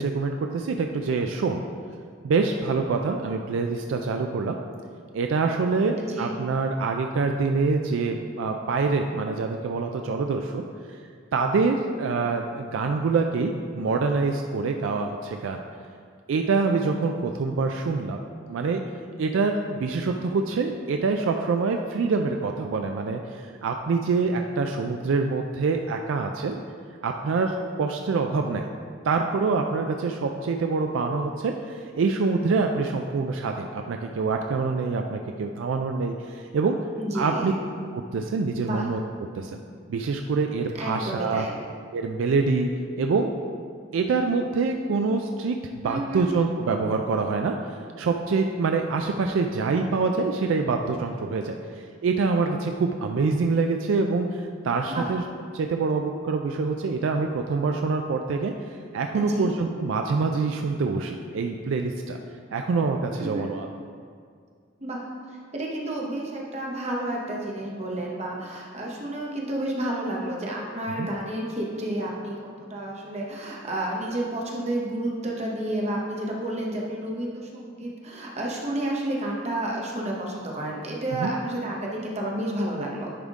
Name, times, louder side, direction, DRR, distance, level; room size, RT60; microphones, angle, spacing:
voice 1, 0.0-1.6 2.2-4.5 5.1-11.0 11.3-15.6 16.3-18.2 18.5-18.8 19.2-26.6 27.0-28.7 29.0-36.8 37.1-37.5 37.9-39.0 39.4-39.6 39.9-41.5 41.9-42.7 43.0-43.4 43.9-55.2 55.5-62.2 62.5-63.7 71.0-71.1 81.2-81.3, right 4 dB, 80° right, 4 dB, 0.3 m, -25 dB
voice 2, 6.0-6.3 37.0-37.6 38.6-38.9 40.8-41.5 45.8-46.3 54.9-55.1 59.1-59.5 63.1-63.5 64.8-83.1, right 1 dB, 35° right, -2 dB, 0.9 m, -31 dB
10.0 x 3.6 x 3.6 m, 2.1 s
head